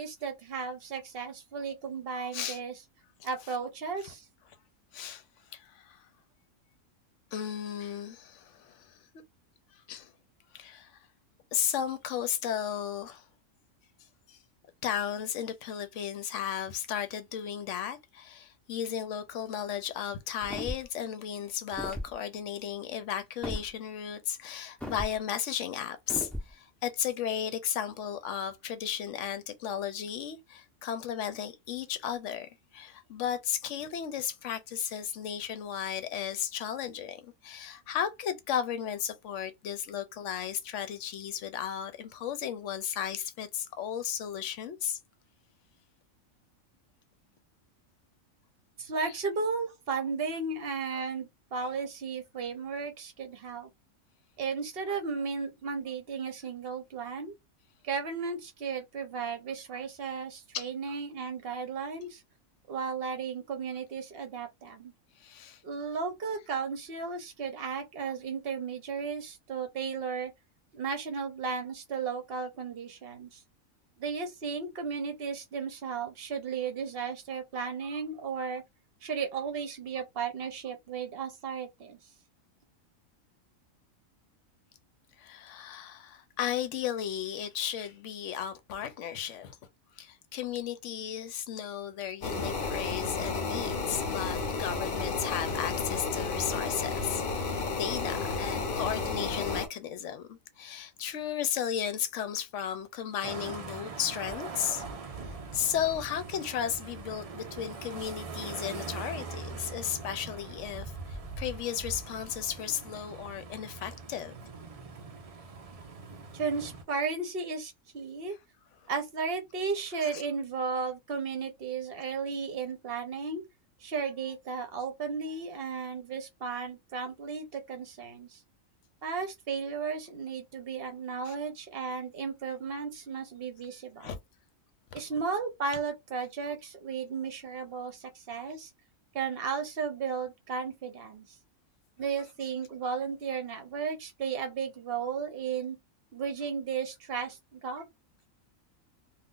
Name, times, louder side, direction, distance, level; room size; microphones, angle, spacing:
voice 1, 0.0-2.7 3.2-4.2 48.8-53.7 54.4-57.3 57.8-62.2 62.7-64.9 65.6-70.3 70.7-73.4 74.0-78.6 79.0-82.0 116.3-118.4 118.9-123.4 123.8-128.4 129.0-134.2 134.9-138.7 139.1-141.2 142.0-145.8 146.1-147.8, right 5 dB, 50° right, 0.9 m, -34 dB
voice 2, 4.9-6.1 7.3-9.0 9.7-10.1 10.5-11.0 11.5-13.3 14.3-14.4 14.8-45.0 60.5-60.7 65.2-65.6 85.2-89.6 89.9-97.5 97.8-104.8 105.5-114.4 118.8-118.9 120.0-120.2 131.2-131.3 134.0-134.2, left 9 dB, 70° left, 0.9 m, -35 dB
sound 1, 20.4-21.0 21.7-22.1 23.4-23.7 24.8-25.2 26.1-26.5, equal, ahead, 0.5 m, -36 dB
sound 2, 92.2-99.7, left 4 dB, 50° left, 0.8 m, -32 dB
sound 3, 103.2-116.8, right 4 dB, 70° right, 0.3 m, -42 dB
2.5 x 2.4 x 3.6 m
omnidirectional pair, 1.4 m